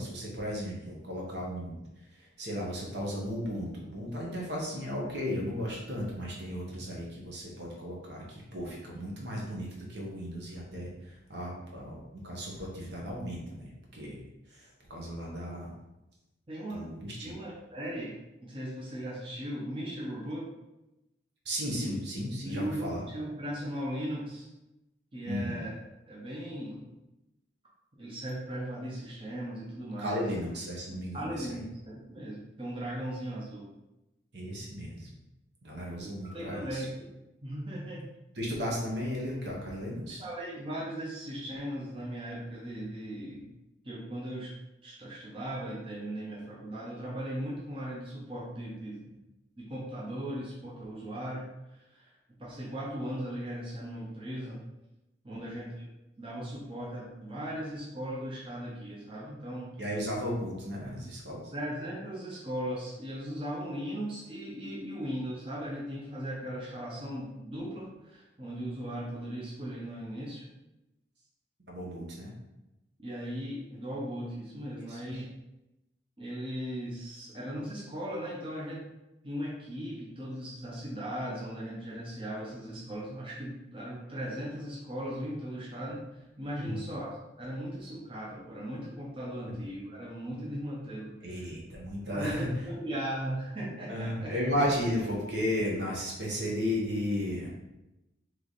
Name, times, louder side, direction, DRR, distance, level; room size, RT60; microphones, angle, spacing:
voice 1, 0.0-1.8 2.4-13.6 13.9-14.2 14.5-15.7 16.7-17.3 21.4-23.0 25.3-25.6 30.0-31.5 34.3-35.1 35.6-36.8 38.4-40.2 59.8-61.5 71.7-72.3 74.9-75.0 86.6-86.9 91.2-92.5 93.9-97.5, equal, 65° right, -2 dB, 1.2 m, -34 dB
voice 2, 16.5-16.9 17.2-18.1 18.4-20.5 21.8-21.9 22.4-24.5 25.1-25.7 26.1-26.9 28.0-30.3 31.1-33.7 36.0-37.0 37.4-38.1 40.0-43.5 43.8-44.5 44.8-49.2 49.6-52.1 52.4-54.6 55.2-55.9 56.2-59.7 61.5-70.5 73.0-75.2 76.2-78.8 79.2-87.1 87.4-91.5 92.1-94.3, equal, 30° right, -5 dB, 0.7 m, -38 dB
3.3 x 3.1 x 4.0 m, 0.95 s
head